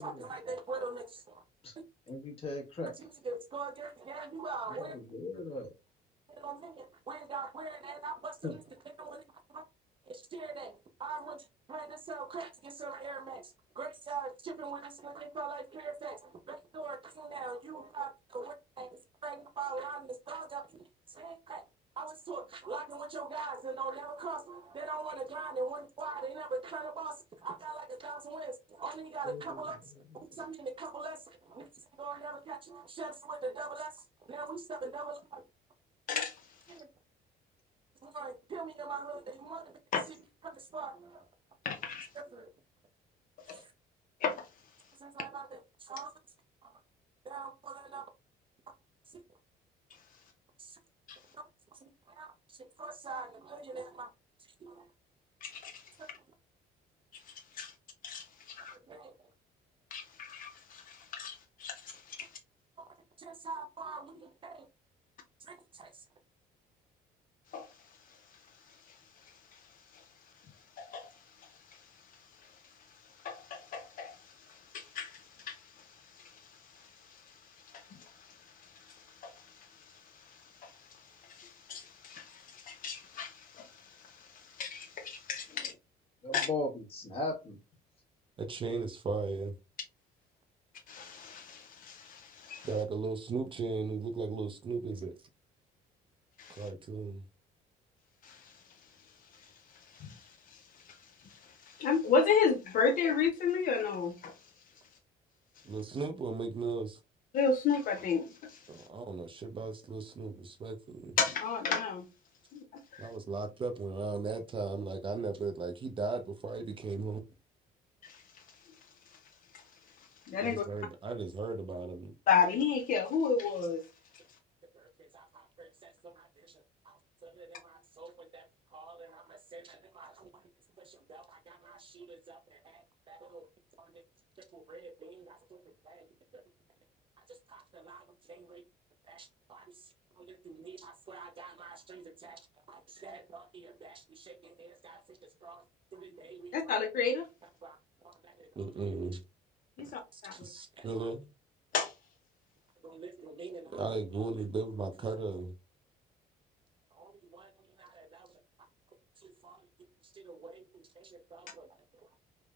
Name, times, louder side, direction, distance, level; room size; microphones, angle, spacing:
voice 1, 0.0-1.4 3.2-5.0 6.3-8.6 9.0-9.2 9.5-9.6 10.1-20.8 21.1-21.6 22.0-29.8 30.4-31.7 32.0-35.4 36.7-36.9 38.0-39.7 40.1-40.2 40.4-41.2 42.1-42.5 43.5-43.7 45.0-46.1 46.6-46.7 47.2-48.1 49.1-49.2 50.6-50.8 52.1-54.1 54.6-54.9 56.0-56.1 58.7-59.1 62.8-62.9 63.2-64.7 65.4-66.0 88.4-89.5 92.6-95.1 96.5-97.2 105.6-107.0 108.7-111.2 113.0-117.2 120.3-122.1 124.7-128.5 128.7-130.4 130.8-133.5 133.8-134.0 134.5-136.0 136.3-136.4 137.3-138.6 139.1-139.9 140.2-145.6 145.9-146.7 147.6-147.8 148.0-149.2 149.8-151.3 152.8-155.5 156.9-158.3 159.2-159.6 160.0-161.7, right 4 dB, 30° right, 0.4 m, -41 dB
voice 2, 2.1-2.9 4.8-5.7 8.4-8.6 29.2-29.6 85.5-85.7 86.2-87.6, left 2 dB, 35° left, 1.0 m, -38 dB
voice 3, 41.6-42.1 44.2-44.3 55.4-55.8 57.6-57.7 58.0-58.7 59.9-62.3 67.5-67.7 70.8-71.1 73.2-74.2 74.7-75.6 76.2-76.3 77.7-78.0 78.6-79.4 80.6-80.7 81.3-84.3 84.6-85.7 86.3-86.5 90.9-92.7 96.4-96.6 98.2-98.5 99.9-100.2 101.3-101.4 101.7-104.3 107.3-108.6 111.2-112.1 112.5-112.6 112.9-113.1 118.0-118.2 120.3-120.6 122.3-123.8 146.5-147.2 149.8-150.3 151.7-151.9, left 5 dB, 55° left, 0.5 m, -32 dB
3.2 x 2.0 x 2.2 m
cardioid pair, 110°, 17 cm